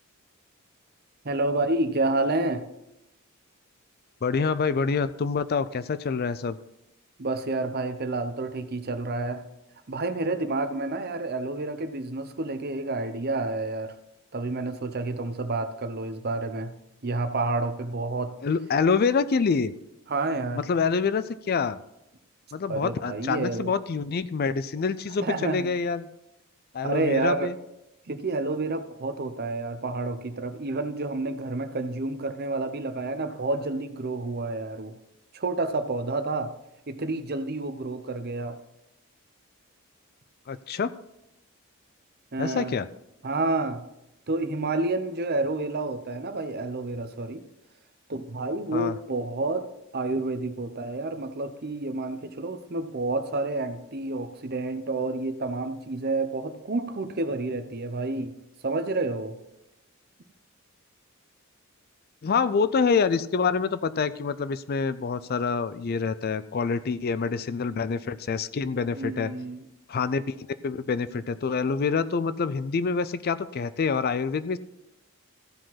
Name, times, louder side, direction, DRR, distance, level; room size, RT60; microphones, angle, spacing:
voice 1, 1.2-2.6 7.2-9.4 9.9-13.9 14.3-16.7 17.0-18.3 20.1-20.6 22.7-23.7 25.2-25.7 26.8-27.5 28.1-35.0 35.3-36.5 36.9-38.6 42.3-42.8 43.2-43.8 44.3-47.4 48.1-49.7 49.9-58.3 58.6-59.4 68.9-69.6, right 2 dB, 45° right, 9 dB, 0.8 m, -29 dB
voice 2, 4.2-6.6 18.4-19.7 20.5-21.8 22.5-26.1 26.7-27.5 40.5-40.9 42.4-42.9 48.7-49.0 62.2-69.3 69.9-70.4 70.6-74.6, left 5 dB, 45° left, 14 dB, 0.4 m, -26 dB
14.5 x 5.1 x 5.7 m, 0.88 s
head